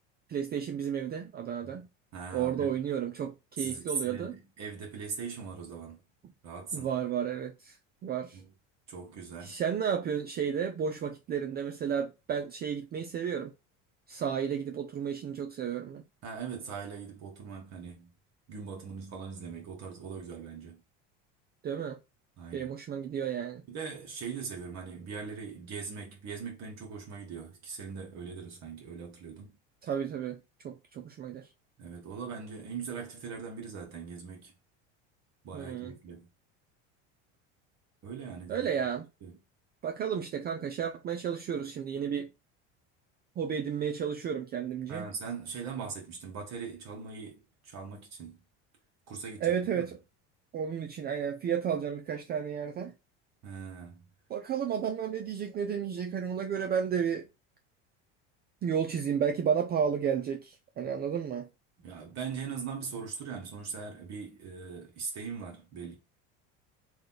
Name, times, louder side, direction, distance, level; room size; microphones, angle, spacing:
voice 1, 0.3-1.9 2.3-4.4 6.7-7.8 8.0-8.4 9.4-13.5 14.1-16.0 21.6-22.0 22.5-23.6 29.8-30.4 30.6-31.5 35.5-35.9 38.5-39.1 39.8-42.3 43.4-45.1 49.4-50.0 50.5-52.9 54.3-57.3 58.6-61.5, right 8 dB, 30° right, 0.4 m, -32 dB
voice 2, 2.1-2.8 3.6-6.0 6.4-6.9 8.3-8.5 8.9-9.6 16.2-18.1 18.5-20.8 22.4-22.7 23.7-29.6 31.8-34.5 35.4-36.3 38.0-38.7 39.2-39.4 44.9-48.4 49.1-49.8 53.4-54.1 61.8-66.0, right 5 dB, 50° right, 1.2 m, -40 dB
3.4 x 2.2 x 3.8 m
supercardioid pair, 105°, 35 cm